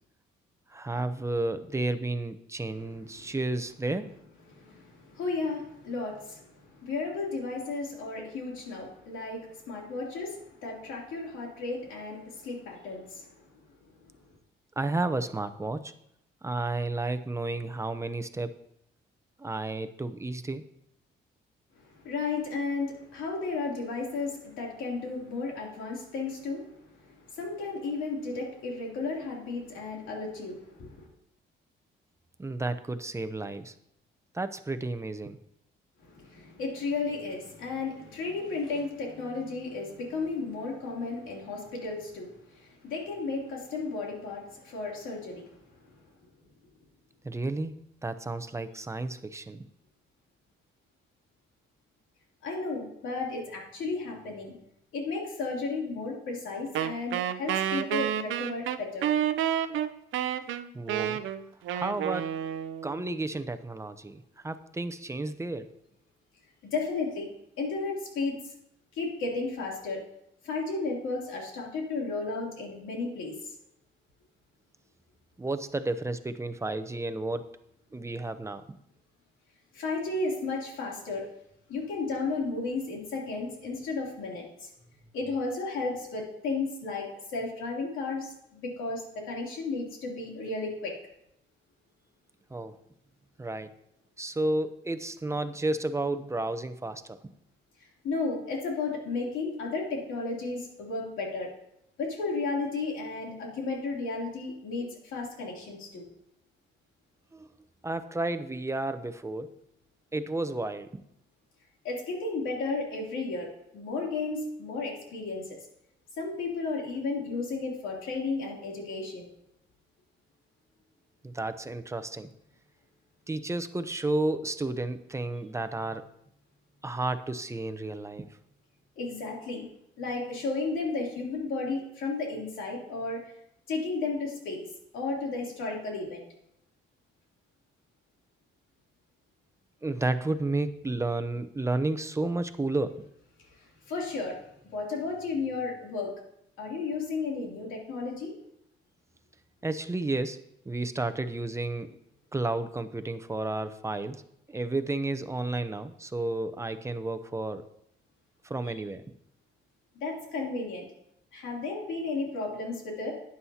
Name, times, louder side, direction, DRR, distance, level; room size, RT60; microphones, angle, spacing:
voice 1, 0.7-4.1 14.8-15.9 16.4-18.5 19.4-20.6 32.4-33.7 34.3-35.4 47.2-47.7 48.0-49.7 60.7-61.2 61.7-62.3 62.8-65.7 75.4-77.5 77.9-78.8 92.5-92.8 93.4-93.7 94.2-97.3 107.3-107.5 107.8-109.5 110.1-111.0 121.2-122.3 123.3-126.1 126.8-128.3 139.8-143.1 149.6-152.0 152.3-154.2 154.5-157.6 158.4-159.0, right 2 dB, 15° right, 10 dB, 0.7 m, -32 dB
voice 2, 4.5-13.4 22.0-26.6 26.9-31.1 36.0-45.5 52.4-54.5 54.9-59.1 66.7-67.3 67.6-68.4 69.0-70.0 70.4-73.3 79.7-81.2 81.7-84.7 85.1-91.0 98.0-101.5 102.0-106.1 111.8-115.6 116.2-119.3 129.0-129.7 130.0-133.2 133.7-134.7 134.9-136.2 143.9-144.4 144.7-146.1 146.6-148.3 158.6-158.7 160.0-160.8 161.3-163.1, left 3 dB, 80° left, -2 dB, 3.1 m, -33 dB
Wind instrument woodwind instrument, 56.7-63.0, right 10 dB, 80° right, 0.6 m, -30 dB
12.0 x 9.7 x 2.8 m, 0.77 s
cardioid pair, 90°, 20 cm